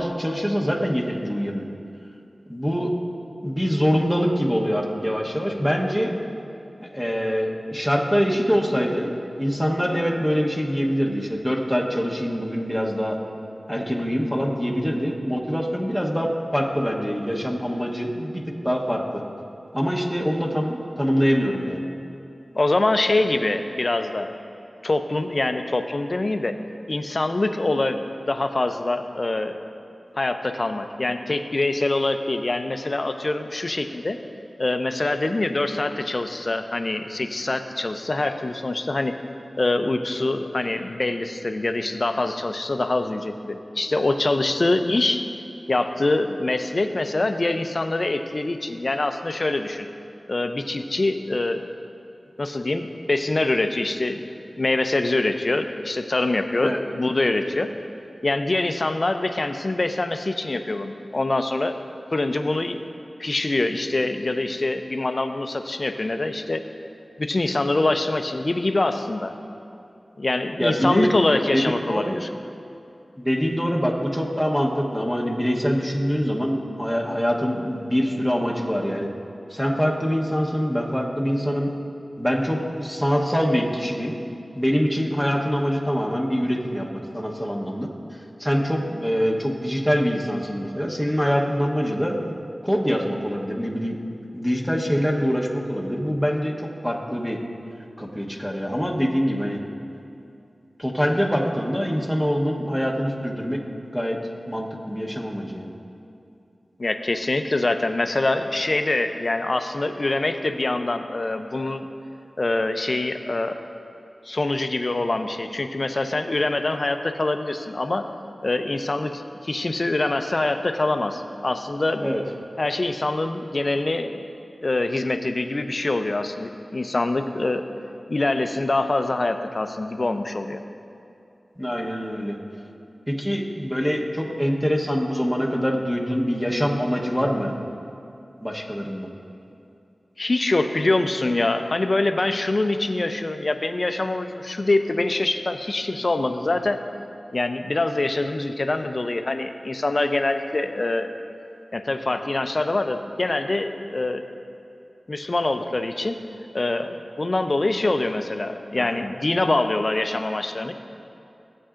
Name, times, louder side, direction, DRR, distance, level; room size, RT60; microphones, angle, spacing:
voice 1, 0.0-1.6 2.5-2.9 3.4-6.1 6.8-13.2 13.7-19.2 19.7-21.8 56.6-56.8 70.6-71.1 71.5-72.2 73.2-79.1 79.5-81.7 82.2-84.2 84.5-87.9 88.4-92.4 92.6-94.0 94.3-96.6 96.8-97.4 98.0-99.6 100.8-103.6 103.9-104.2 104.5-105.7 122.0-122.2 131.6-132.4 133.1-137.5 138.4-139.1 158.8-159.0, equal, ahead, -2 dB, 1.0 m, -24 dB
voice 2, 22.5-24.3 24.8-26.6 26.9-28.0 28.3-29.6 30.2-34.2 34.6-39.2 39.6-45.2 45.7-49.9 50.3-51.7 52.4-54.2 54.5-57.7 58.2-61.8 62.1-62.9 63.2-66.6 67.2-69.3 70.2-72.3 106.8-111.9 112.4-113.6 114.2-118.1 118.4-122.1 122.6-124.2 124.6-127.6 128.1-130.6 140.2-146.8 147.3-151.1 151.7-154.2 155.1-156.2 156.5-160.7, left 2 dB, 50° left, 7 dB, 0.5 m, -24 dB
15.5 x 8.4 x 2.5 m, 2.6 s
wide cardioid pair, 60°, 0 cm